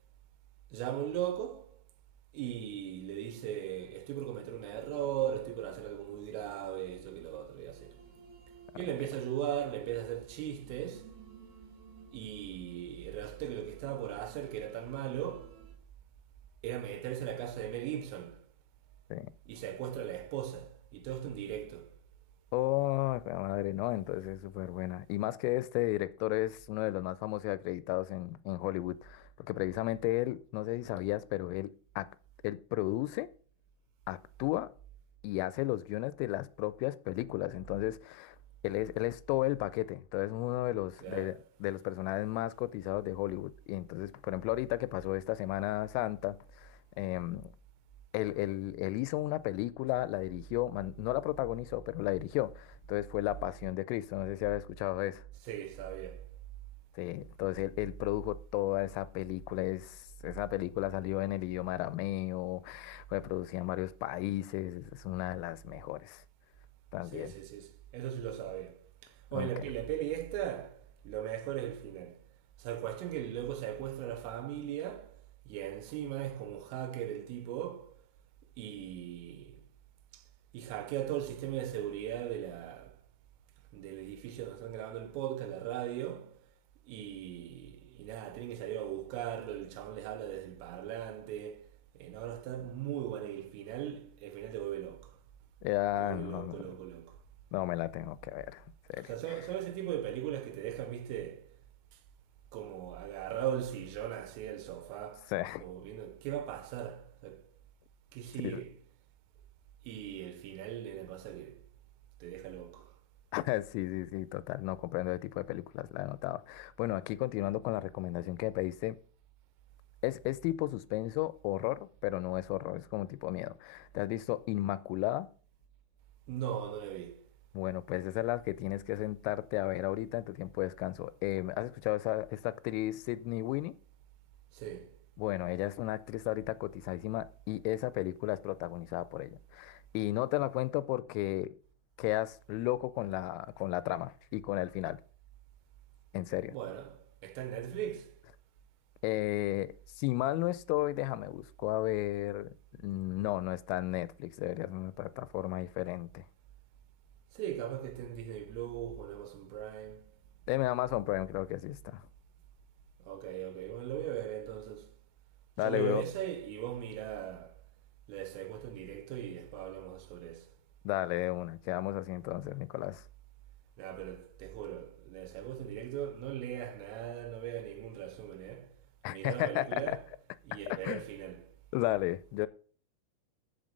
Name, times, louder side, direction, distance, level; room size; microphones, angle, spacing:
voice 1, 0.7-1.8 2.3-8.0 8.8-11.2 12.1-15.6 16.6-18.4 19.5-22.0 41.0-41.4 55.5-56.3 67.1-72.2 72.6-78.0 78.6-79.6 80.1-80.2 80.5-83.0 83.7-86.5 86.9-91.7 92.0-95.1 96.0-97.2 99.0-101.5 102.5-105.3 105.6-107.5 108.1-108.8 109.9-111.6 112.2-113.0 126.3-127.2 134.5-135.0 146.5-148.1 157.3-160.1 163.0-165.0 165.6-167.6 168.1-170.5 173.8-178.8 179.1-180.1 180.4-181.6, right 11 dB, 90° right, 3.6 m, -39 dB
sound 1, 4.2-15.8, right 5 dB, 60° right, 3.9 m, -57 dB
voice 2, 22.5-32.1 32.4-33.3 34.1-34.7 35.2-38.4 38.6-41.3 41.6-47.5 48.1-55.2 57.0-66.2 66.9-67.3 69.3-69.5 95.6-96.6 97.5-99.1 105.3-105.7 108.4-108.6 113.3-119.0 120.0-125.3 127.5-133.8 135.2-141.5 142.0-145.0 146.1-146.6 149.0-152.5 152.8-156.3 160.5-162.0 165.6-166.0 170.9-173.0 179.0-180.0 180.7-181.0 181.7-182.5, left 17 dB, 90° left, 3.2 m, -34 dB
14.0 x 5.9 x 5.2 m
omnidirectional pair, 5.8 m